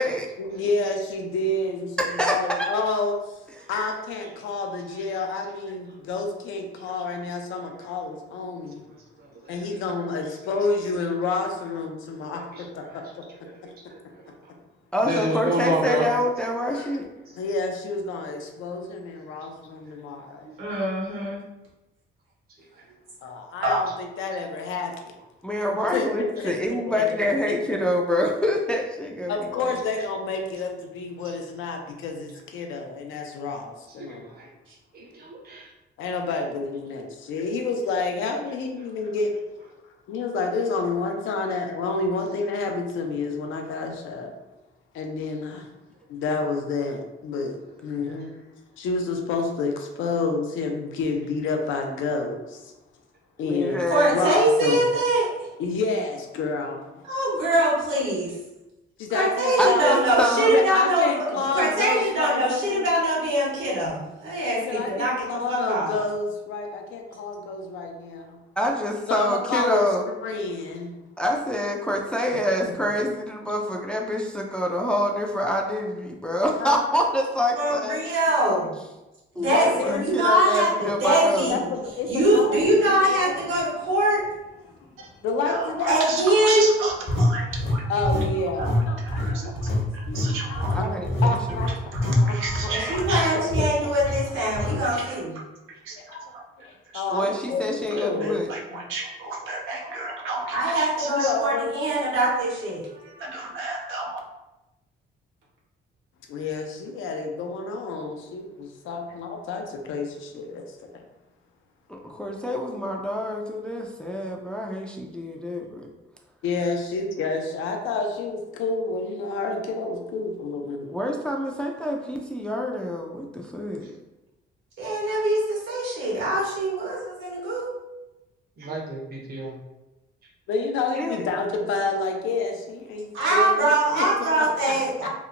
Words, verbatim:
Yeah, she did. She said, "Oh, I can't call the jail. I mean, Ghost can't call right now, so I'm gonna call his homie, and he gonna expose you in Ross room tomorrow." Oh, so Cortez sat down with that raw shit? Yeah, she was gonna expose him in Ross room tomorrow. Uh-huh. Uh, I don't think that ever happened. Man, Ross went to anybody that hates you though, bro. That shit gonna Of be course, funny. they gonna make it up to be what it's not because it's kiddo, and that's Ross. Come on. Ain't nobody believing that shit. He was like, "How did he even get?" He was like, "There's only one time that, well, only one thing that happened to me is when I got shot, and then uh, that was that." But mhm. She was supposed to expose him getting beat up by ghosts. And Yeah. Cortez said that? Yes, girl. Oh, girl, please. She's like, Cortez I don't know can't shit I about can't no. call Cortez don't know ghosts. shit about no damn kiddo. That ass So I need to can't knock it the fuck call off. ghosts right. I can't call ghosts right now. I just So I'm saw gonna call his Kiddo. friend. I said Cortez is crazy to the motherfucker. That bitch took on a whole different identity, bro. I wanna talk For about real. That's What you know I have to about Becky. That's a, it's a You do you know I have to go to court The lights are down. again? Oh yeah. I already asked you. If you claim she ain't do it this time, we gonna see. Oh, When she said she ain't gonna do it. I have to go to court again about this shit. yeah, she had it going on. She was talking all types of crazy shit yesterday. Cortez was my dog too. That's sad, bro. I hate she did that, bro. Yeah, she. Yeah, she, I thought she was cool. Well, you know, her and Kiddo was cool for a little bit. Worst time is take that P T R down. What the fuck? She ain't never used to say shit. All she was was in the group. Like that P T R. But you know, he was vouching by like, yeah, she ain't. I brought, I brought that.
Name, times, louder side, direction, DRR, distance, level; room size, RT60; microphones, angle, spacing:
voice 1, 0.4-3.4 3.7-8.8 9.5-13.5 16.7-17.0 17.3-20.5 23.2-24.9 25.7-26.5 29.3-34.2 36.0-39.3 40.1-44.3 44.9-45.7 46.1-47.6 47.8-48.3 48.8-52.7 53.4-53.8 54.1-54.8 55.6-57.0 59.0-59.8 60.4-62.9 64.6-68.4 69.1-71.0 72.6-72.7 76.6-76.8 79.4-80.1 81.5-83.3 84.6-84.9 85.2-86.0 87.4-87.5 87.9-89.8 90.1-90.9 91.2-91.9 92.2-92.4 93.1-93.2 94.7-94.8 96.0-96.2 96.6-98.4 98.7-98.8 101.1-101.7 106.3-111.0 116.4-120.9 130.5-134.1 134.3-134.7 135.0-135.1, left 3 dB, 80° left, 3 dB, 0.5 m, -29 dB
voice 2, 2.0-2.7 14.9-17.1 25.4-29.8 53.4-54.1 59.6-60.6 68.6-70.1 71.2-78.0 79.4-81.6 90.7-91.6 97.1-98.5 111.9-115.9 120.9-123.9 130.9-131.2, left 1 dB, 5° left, 0 dB, 0.3 m, -26 dB
voice 3, 4.2-4.6 4.9-5.1 6.8-7.0 7.8-7.9 8.9-10.4 12.2-14.5 15.0-16.1 17.3-17.4 19.8-20.0 22.6-23.0 24.3-24.4 31.2-31.3 33.9-34.5 34.9-35.7 38.8-38.9 47.9-48.3 123.8-123.9 128.6-129.6, right 1 dB, 50° right, -1 dB, 0.8 m, -33 dB
voice 4, 20.4-21.4 23.6-23.8 53.9-55.5 57.1-58.3 59.1-66.0 77.6-78.8 79.3-81.7 82.1-84.2 85.9-86.7 92.7-95.4 100.5-102.9 124.8-127.7 133.1-135.1, right 1 dB, 70° right, -5 dB, 1.1 m, -23 dB
Microphone Scratch, 82.6-82.7 83.4-83.5 87.1-88.3 88.6-88.8 89.1-93.2 93.5-93.7 94.0-94.2 94.5-94.8, left 1 dB, 55° left, 0.8 m, -24 dB
voice 5, 85.5-87.9 88.6-90.8 91.6-93.5 93.8-95.4 95.8-96.4 96.9-97.2 97.9-101.4 102.8-104.2, right 3 dB, 85° right, 0 dB, 0.5 m, -34 dB
2.8 x 2.0 x 2.4 m, 0.99 s
cardioid pair, 90°, 20 cm